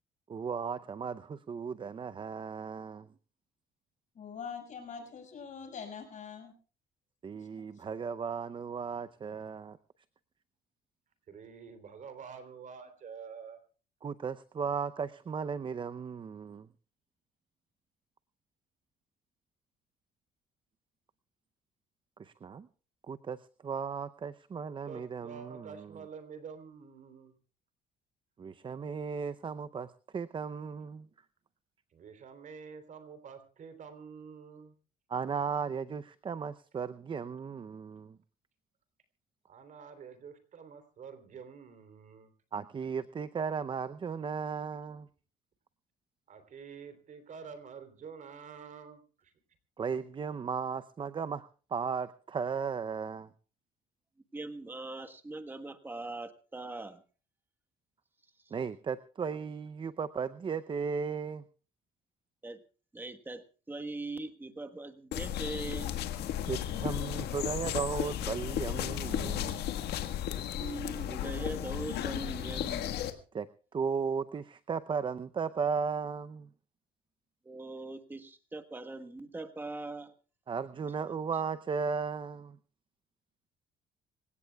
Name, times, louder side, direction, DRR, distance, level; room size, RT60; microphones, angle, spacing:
voice 1, 0.3-3.1 7.2-9.8 14.0-16.7 22.2-22.7 23.1-23.4 23.6-26.0 28.4-31.1 35.1-38.2 42.5-45.1 49.8-53.3 58.5-61.4 66.4-69.6 73.3-73.5 73.7-76.5 80.5-82.6, right 6 dB, 30° right, 13 dB, 0.6 m, -36 dB
voice 2, 4.1-6.5, left 6 dB, 45° left, 3 dB, 5.7 m, -43 dB
voice 3, 11.3-13.6 24.9-27.3 31.9-34.7 39.5-42.3 46.3-49.3, right 6 dB, 50° right, 9 dB, 3.5 m, -48 dB
voice 4, 54.3-57.0 62.4-62.6 62.9-65.9 70.5-73.0 77.4-80.1, right 2 dB, 10° right, 7 dB, 1.3 m, -41 dB
sound 1, 65.1-73.1, left 11 dB, 75° left, 1.6 m, -34 dB
26.0 x 17.0 x 2.3 m, 0.37 s
cardioid pair, 110°, 17 cm